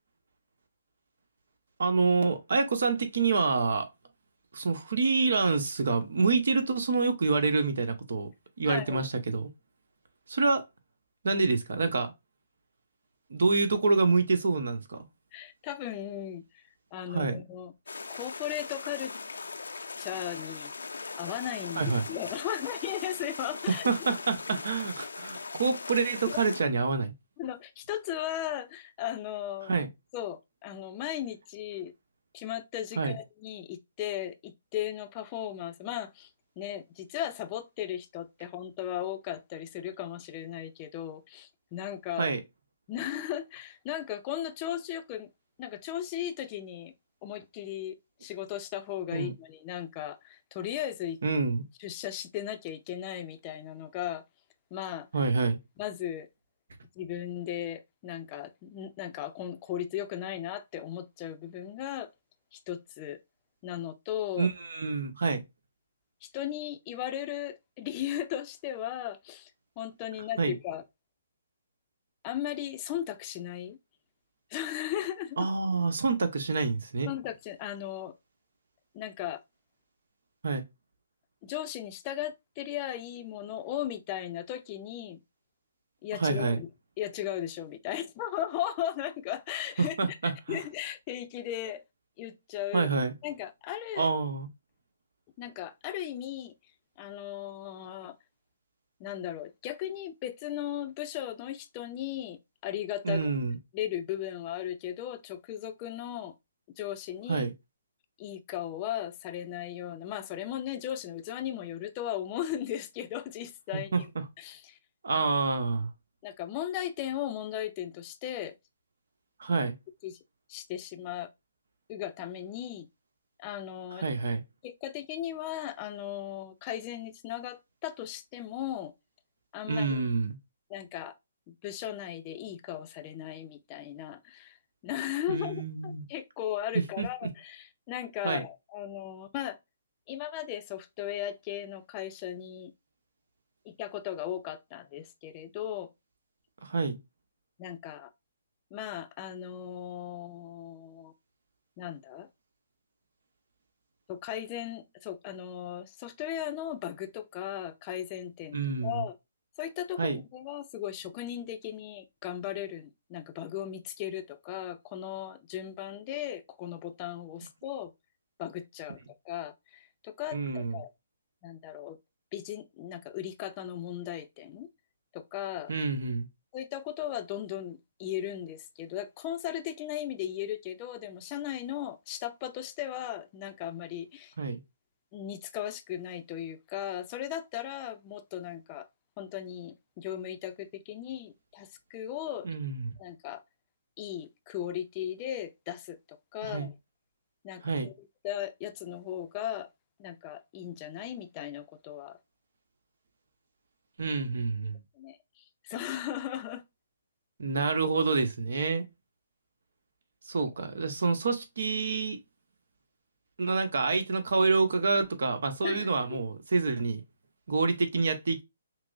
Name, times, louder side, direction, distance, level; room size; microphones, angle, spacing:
voice 1, 1.8-3.9 4.5-8.3 8.6-9.5 10.3-10.6 11.2-12.1 13.3-15.0 17.1-17.4 21.7-22.0 23.7-27.1 29.7-29.9 33.0-33.2 42.2-42.4 49.1-49.3 51.2-51.6 55.1-55.6 64.4-65.4 70.4-70.6 75.4-77.1 80.4-80.6 86.1-86.6 89.8-90.6 92.7-93.1 94.0-94.5 103.0-103.6 107.3-107.5 113.7-114.0 115.0-115.9 119.4-119.7 124.0-124.4 129.6-130.4 135.3-136.0 136.7-137.1 138.2-138.4 146.6-147.0 158.5-159.1 160.0-160.2 170.3-170.8 175.7-176.3 184.4-184.6 192.4-192.9 196.4-196.7 197.6-197.9 204.0-204.8 207.4-208.8 210.3-212.2 213.4-217.0 217.5-218.4, right 4 dB, 75° right, 1.0 m, -27 dB
voice 2, 8.7-9.1 15.3-16.6 16.9-17.7 18.1-19.1 20.0-20.7 21.1-23.8 27.4-29.8 30.1-31.9 32.3-36.3 36.6-42.3 42.9-45.3 45.6-46.9 47.2-47.9 48.2-51.2 51.8-54.2 54.7-55.1 55.8-56.3 57.0-62.1 62.5-63.2 63.6-64.5 66.2-69.5 69.8-70.8 72.2-73.8 74.5-75.5 77.1-78.1 78.9-79.4 81.4-85.2 86.0-86.7 87.0-91.8 92.2-92.9 93.2-94.1 95.4-96.5 97.0-98.1 99.0-103.3 103.7-106.3 106.8-107.4 108.2-114.1 114.4-114.8 115.1-115.2 116.2-118.6 120.0-120.2 120.5-121.3 121.9-122.9 123.4-124.1 124.6-128.9 129.5-130.0 130.7-131.1 131.5-134.6 134.8-139.6 140.1-142.7 143.6-145.9 147.6-148.1 148.7-151.1 151.8-152.3 154.1-159.2 159.6-167.9 168.4-170.9 171.4-172.0 172.3-174.7 175.1-175.7 176.5-184.3 185.1-188.9 189.2-192.5 193.0-193.4 194.0-196.7 197.4-197.9 198.2-199.7 200.0-202.2 205.0-206.6 215.6-215.9, left 11 dB, 30° left, 0.5 m, -37 dB
sound 1, 17.9-26.6, left 4 dB, 90° left, 0.5 m, -40 dB
5.8 x 2.1 x 2.5 m
hypercardioid pair, 150°, 0 cm